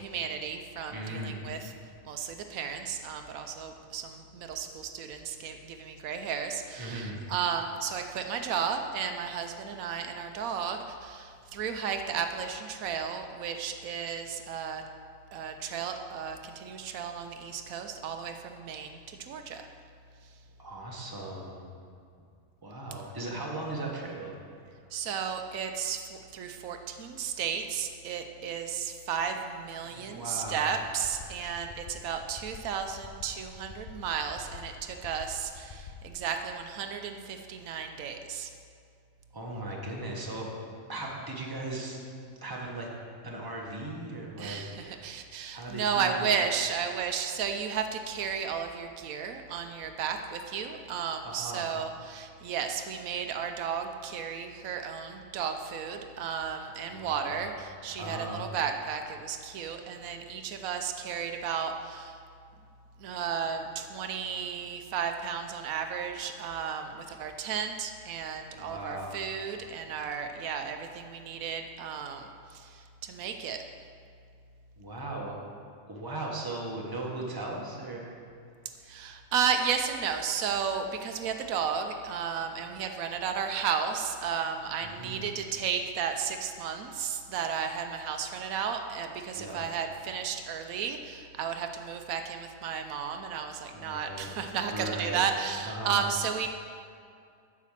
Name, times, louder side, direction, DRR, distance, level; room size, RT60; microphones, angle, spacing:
voice 1, 0.0-1.7 2.0-14.8 15.3-19.6 24.9-38.5 44.4-62.2 63.0-73.6 78.8-96.5, right 7 dB, 85° right, 6 dB, 1.1 m, -33 dB
voice 2, 0.9-1.4 6.8-7.2 20.6-21.7 22.6-24.4 24.8-24.9 29.9-30.8 39.3-40.5 40.9-42.0 42.4-42.9 43.2-45.1 45.5-46.2 51.2-51.8 56.9-57.4 58.0-58.4 68.5-69.2 74.8-75.4 75.9-78.1 84.8-85.3 89.4-89.6 93.7-95.2 95.6-96.0, right 2 dB, 15° right, -2 dB, 1.2 m, -38 dB
sound 1, 30.8-36.2, left 5 dB, 65° left, 0.4 m, -48 dB
8.4 x 4.9 x 7.3 m, 2.3 s
omnidirectional pair, 1.4 m